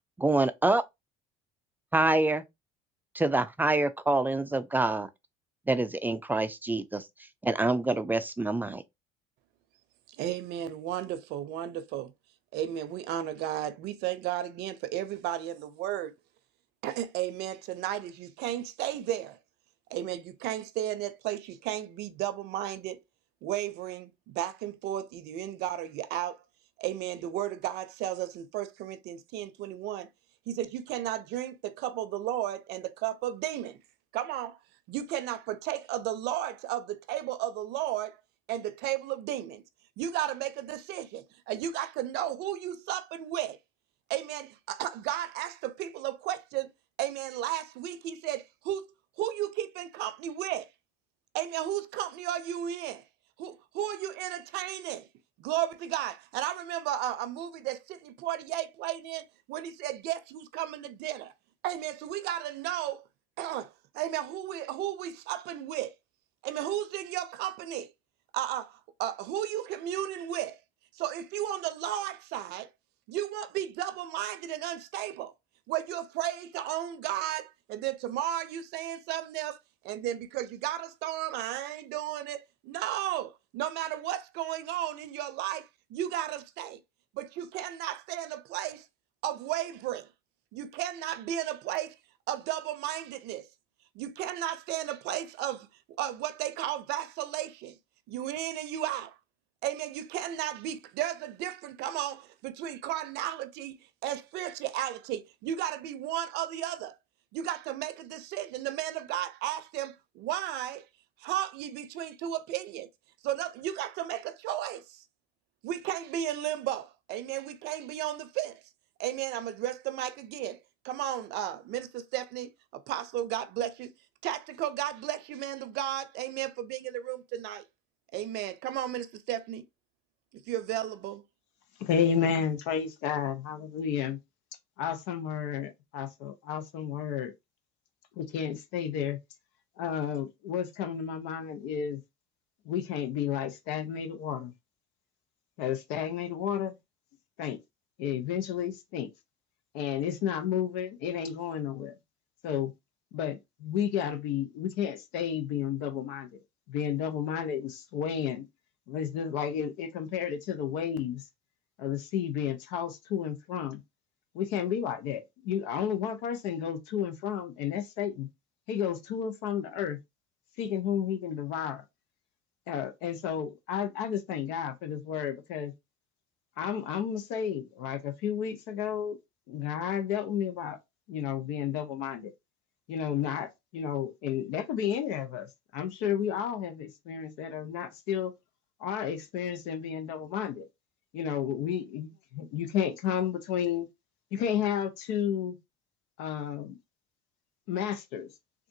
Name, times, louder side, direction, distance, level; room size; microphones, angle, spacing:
voice 1, 0.2-0.8 1.9-2.4 3.1-5.1 5.7-7.1 7.4-8.8, right 2 dB, 10° right, 0.3 m, -26 dB
voice 2, 10.1-12.1 12.5-16.1 16.8-19.4 19.9-23.0 23.4-26.4 26.8-30.1 30.5-33.8 34.1-34.6 34.9-38.2 38.5-39.6 40.0-43.6 44.1-46.7 47.0-48.9 49.2-50.7 51.3-53.0 53.4-55.1 55.4-61.3 61.6-63.0 63.4-65.9 66.4-67.9 68.3-70.6 70.9-72.7 73.1-75.3 75.7-79.6 79.8-86.8 87.1-88.9 89.2-90.1 90.5-92.0 92.3-93.5 93.9-95.7 96.0-97.8 98.1-99.2 99.6-107.0 107.3-110.9 111.2-112.9 113.2-115.0 115.6-118.6 119.0-120.6 120.8-123.9 124.2-127.6 128.1-129.6 130.5-131.2, right 12 dB, 65° right, 0.5 m, -34 dB
voice 3, 131.8-134.2 134.8-137.3 138.2-139.2 139.8-142.0 142.6-144.5 145.6-146.7 147.4-147.6 148.0-149.1 149.7-152.0 152.4-152.7 153.1-156.4 156.7-158.4 158.9-161.2 161.8-163.8 164.3-168.3 168.7-170.0 170.6-171.8 172.7-175.7 176.6-179.2 179.5-180.8 181.1-182.3 182.9-188.3 188.8-190.7 191.1-193.9 194.3-195.6 196.2-196.8 197.7-198.3, left 8 dB, 75° left, 0.7 m, -32 dB
3.6 x 2.4 x 2.6 m
supercardioid pair, 85°, 19 cm